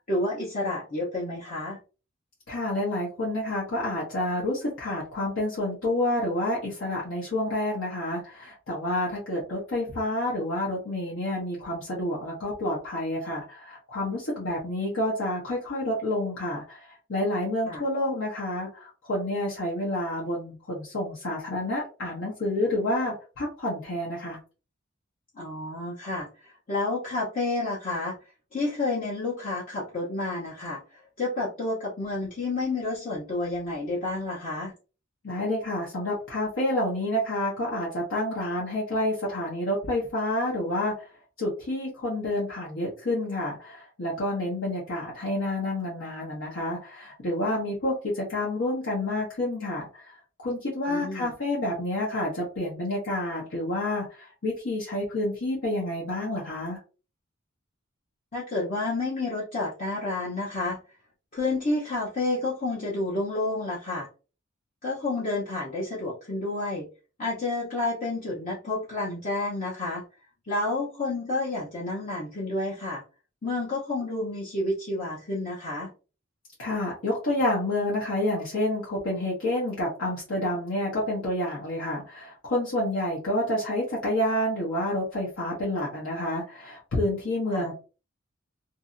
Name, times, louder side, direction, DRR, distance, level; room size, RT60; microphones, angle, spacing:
voice 1, 0.1-1.8 17.7-17.8 25.3-28.1 28.5-34.7 50.9-51.3 58.3-60.8 61.3-64.1 64.8-66.9 67.2-70.0 70.5-73.0 73.4-75.9 87.5-87.7, left 2 dB, 40° left, -7 dB, 0.8 m, -30 dB
voice 2, 2.5-24.4 35.2-41.1 41.4-56.8 76.6-87.7, left 1 dB, 70° left, -5 dB, 1.0 m, -29 dB
2.7 x 2.6 x 2.5 m, 0.34 s
head